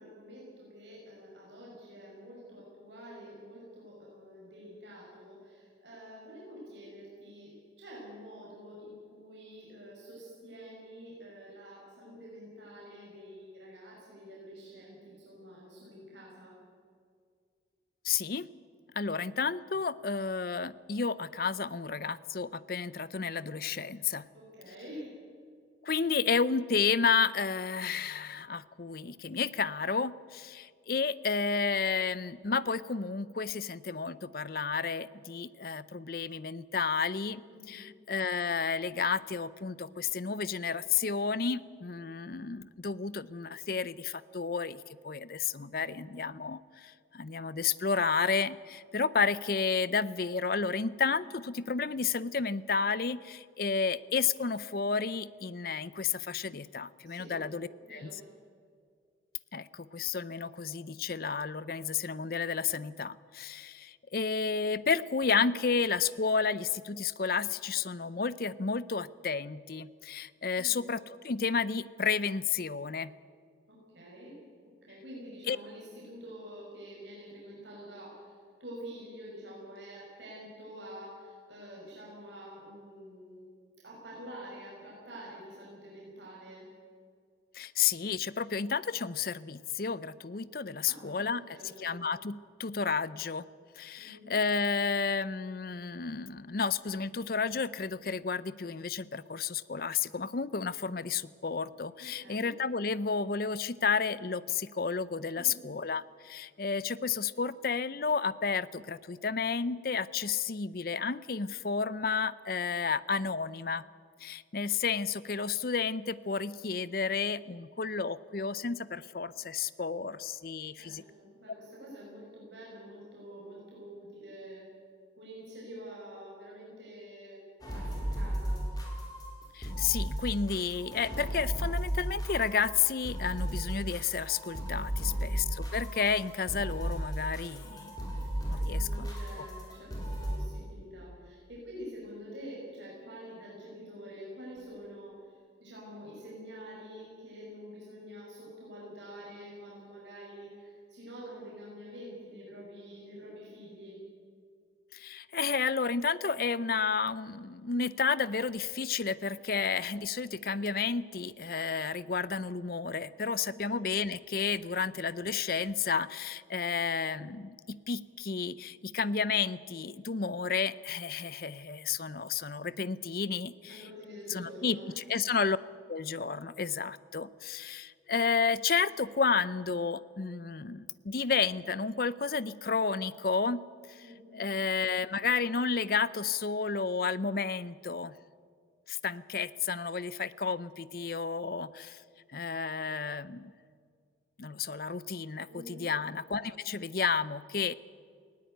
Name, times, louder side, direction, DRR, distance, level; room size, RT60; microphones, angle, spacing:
voice 1, 0.0-16.5 24.3-25.1 37.5-37.8 57.1-57.4 57.8-58.2 70.6-70.9 73.7-74.4 74.9-83.5 83.8-86.7 90.8-91.9 94.0-94.3 102.0-102.5 105.3-105.6 120.8-124.7 125.2-127.4 127.7-128.6 135.0-135.4 138.6-145.3 145.6-154.0 163.5-163.8 173.6-174.9 184.0-184.4 195.5-195.9, equal, 80° right, -5 dB, 6.0 m, -47 dB
voice 2, 18.0-18.5 19.0-24.3 25.8-58.2 59.5-71.0 71.2-73.1 75.5-75.6 87.5-91.4 91.8-93.4 93.8-113.8 114.2-121.0 129.5-138.0 138.5-139.1 139.4-139.5 154.9-173.8 174.3-175.6 175.9-183.6 183.9-184.1 184.3-188.2 188.9-192.0 192.3-193.5 194.4-197.7, left 5 dB, 50° left, 18 dB, 0.6 m, -31 dB
sound 1, 127.6-140.4, right 1 dB, 20° left, 4.6 m, -35 dB
19.0 x 17.0 x 9.2 m, 2.1 s
head